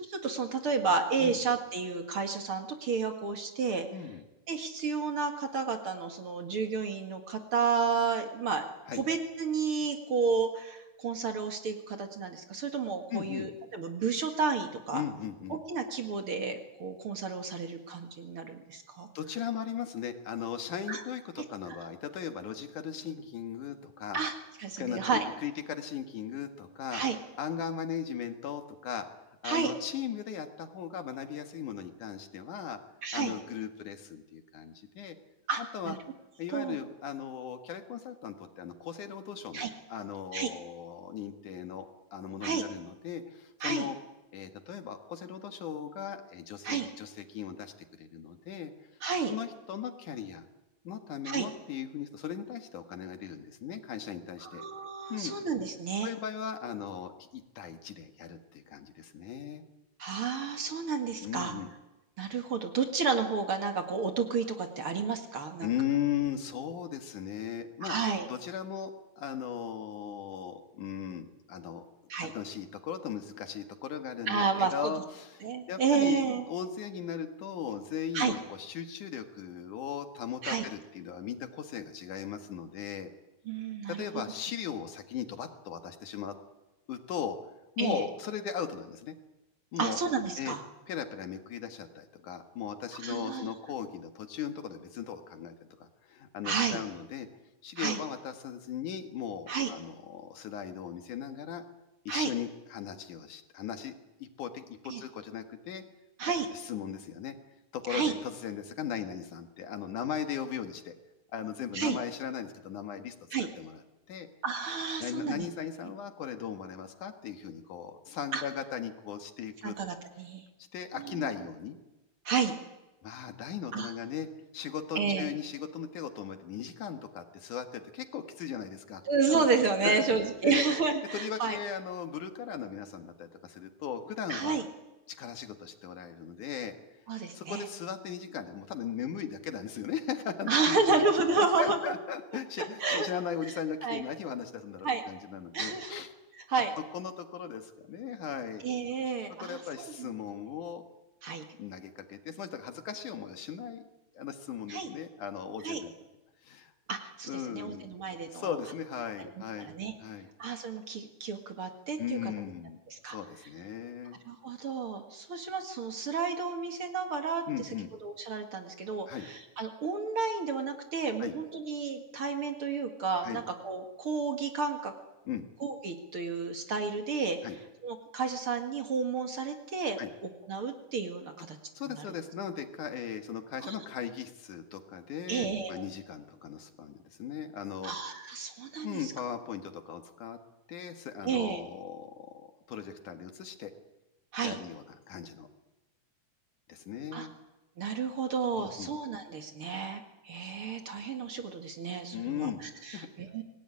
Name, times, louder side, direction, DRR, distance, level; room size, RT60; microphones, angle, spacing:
voice 1, 0.1-3.9 4.5-8.7 9.0-15.0 15.5-19.1 20.9-21.0 24.1-24.3 24.6-25.2 26.9-27.2 29.4-29.7 33.0-33.3 35.5-36.0 36.5-36.8 39.5-39.7 40.3-40.5 42.4-42.6 43.6-43.9 46.6-46.9 49.0-49.3 51.2-51.5 54.4-56.1 60.0-61.5 62.2-65.7 67.8-68.3 72.1-72.3 74.3-74.9 75.4-76.4 78.1-78.3 80.4-80.6 83.5-84.2 87.8-88.0 89.8-90.6 93.0-93.5 96.4-96.8 97.8-98.0 99.5-99.7 102.1-102.3 104.9-105.0 106.2-106.5 107.9-108.1 111.7-112.0 113.3-113.5 114.4-115.5 118.3-118.4 119.6-120.4 120.9-121.3 122.3-122.6 123.7-123.9 124.9-125.3 129.1-131.6 134.3-134.7 137.1-137.7 140.5-141.9 142.6-143.1 143.8-144.0 144.8-145.0 145.5-146.1 146.5-146.7 148.6-150.2 151.2-151.4 154.7-154.9 155.6-155.8 156.9-158.5 159.6-159.9 160.4-162.2 163.0-163.2 164.3-167.7 168.0-174.9 175.6-177.4 177.8-180.0 180.5-181.6 181.9-182.1 183.6-183.7 185.3-185.9 187.8-189.1 191.2-191.6 194.3-194.6 197.1-197.3 197.8-203.4, right 5 dB, 50° right, 5 dB, 2.4 m, -31 dB
voice 2, 3.9-4.2 8.9-9.0 13.1-13.5 14.9-15.6 19.1-24.2 24.8-27.0 27.4-29.0 29.4-32.8 33.1-35.2 35.6-36.0 36.4-41.9 42.1-44.0 44.3-47.7 48.0-48.7 49.3-50.5 50.8-54.6 55.1-55.3 56.0-59.6 61.2-61.7 65.6-68.0 68.3-68.9 69.2-71.9 72.2-76.2 76.5-83.1 83.9-86.3 86.9-87.4 87.8-89.2 89.7-90.0 90.4-90.6 90.9-97.3 97.6-101.7 102.1-103.9 104.2-105.8 106.5-107.3 107.7-111.0 111.3-113.1 113.6-113.8 114.1-114.3 115.0-119.8 120.7-121.8 123.0-124.3 124.5-129.0 129.3-129.5 129.8-130.6 131.1-134.6 135.1-137.0 137.3-146.1 146.9-148.7 149.3-150.8 151.6-153.8 154.1-155.9 156.4-156.7 157.3-157.9 158.3-159.7 160.0-160.3 162.0-162.8 163.1-164.2 167.5-167.9 169.1-169.3 171.2-171.3 173.2-173.4 175.3-175.5 177.4-177.6 180.0-180.1 181.7-187.9 188.8-190.4 190.7-193.7 194.4-195.5 196.7-197.3 198.6-198.9 202.1-203.1, left 8 dB, 75° left, 6 dB, 3.2 m, -38 dB
25.0 x 17.5 x 9.8 m, 1.1 s
omnidirectional pair, 3.5 m